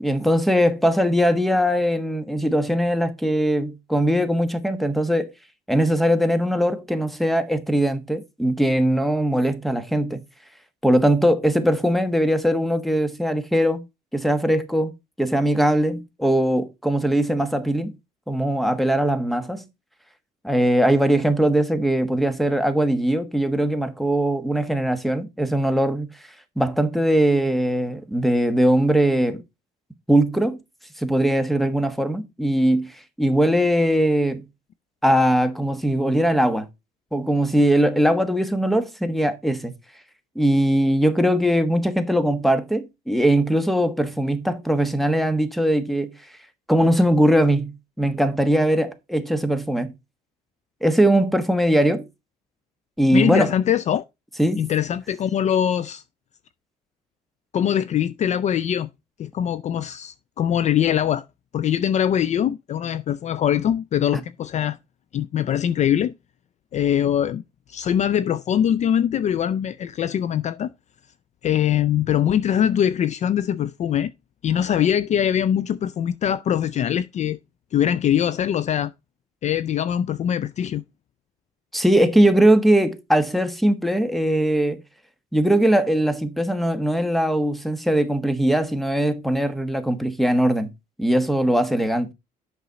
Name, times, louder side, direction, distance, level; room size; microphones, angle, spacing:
voice 1, 0.0-5.3 5.7-10.2 10.8-13.8 14.1-18.0 18.3-19.6 20.4-26.1 26.6-29.4 30.1-30.6 31.0-32.9 33.2-34.4 35.0-36.7 37.1-39.7 40.3-46.1 46.7-49.9 50.8-52.0 53.0-53.5 54.4-54.7 81.7-84.8 85.3-90.7 91.0-92.1, right 1 dB, ahead, 1.2 m, -20 dB
voice 2, 53.1-54.0 54.6-56.0 57.5-58.9 59.2-61.2 61.5-64.8 65.1-66.1 66.7-67.4 67.7-70.7 71.4-74.1 74.4-77.4 77.7-78.9 79.4-80.8, left 9 dB, 45° left, 0.4 m, -22 dB
8.1 x 5.9 x 3.9 m
cardioid pair, 110°, 17 cm